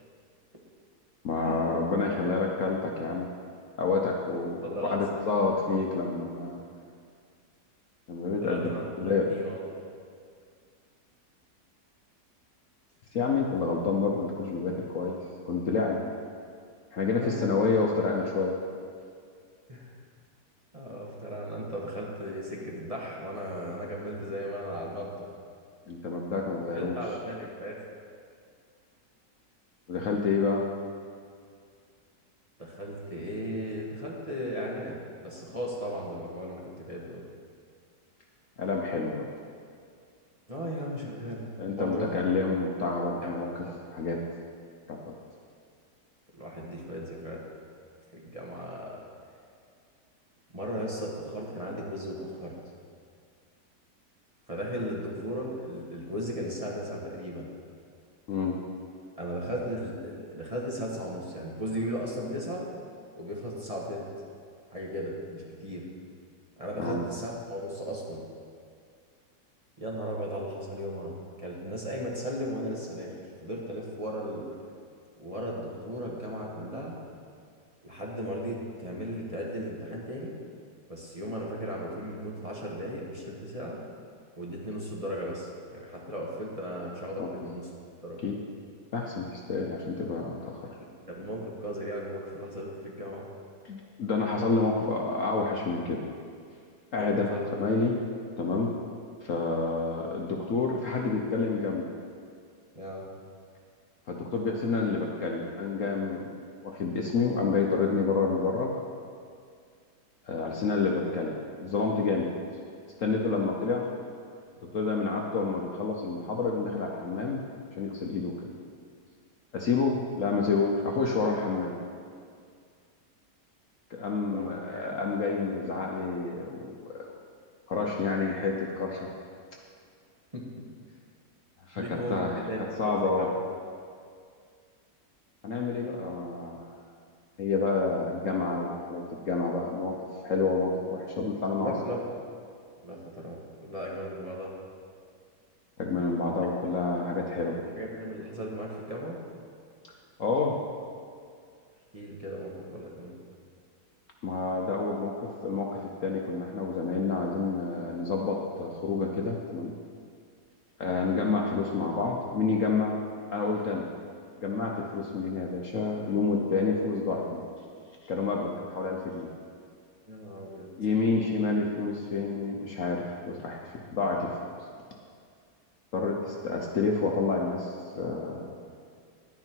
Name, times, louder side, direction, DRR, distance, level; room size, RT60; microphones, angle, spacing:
voice 1, 1.2-3.3 3.8-6.6 8.1-8.7 9.0-9.3 13.1-15.2 15.5-16.0 16.9-18.5 25.9-27.0 29.9-30.7 38.6-39.3 41.6-44.2 44.9-45.0 58.3-58.6 66.8-67.0 87.2-87.3 88.2-88.4 88.9-90.7 93.6-96.0 96.9-98.0 98.4-98.7 99.2-101.8 104.1-106.3 106.6-108.7 110.3-112.3 113.0-113.9 114.6-117.4 117.8-118.3 119.5-121.8 123.9-127.1 127.7-129.1 131.7-132.3 132.8-133.3 135.4-136.7 137.4-141.7 145.8-147.6 150.2-150.6 154.2-159.7 160.8-163.0 163.3-163.9 164.4-167.4 168.0-169.3 170.8-173.6 173.9-174.3 175.9-178.5, left 4 dB, 55° left, 0 dB, 1.1 m, -29 dB
voice 2, 4.6-5.0 8.4-9.6 17.1-17.5 19.7-19.9 20.7-25.3 26.7-27.9 32.6-37.2 40.5-42.1 43.2-43.4 43.6-43.7 46.3-47.4 48.1-49.0 50.5-52.5 54.5-57.5 59.2-62.7 63.2-64.1 64.7-65.8 66.6-68.2 69.8-71.1 71.4-74.5 75.2-76.9 77.8-80.3 80.9-83.8 84.4-87.6 88.0-88.2 91.1-93.2 97.0-97.5 102.7-103.1 124.3-124.9 130.3-130.4 131.7-133.3 141.6-142.0 142.8-144.5 147.5-149.2 151.9-153.1 170.1-170.7, equal, 20° right, -4 dB, 1.4 m, -36 dB
11.0 x 9.7 x 4.6 m, 2.2 s
omnidirectional pair, 1.8 m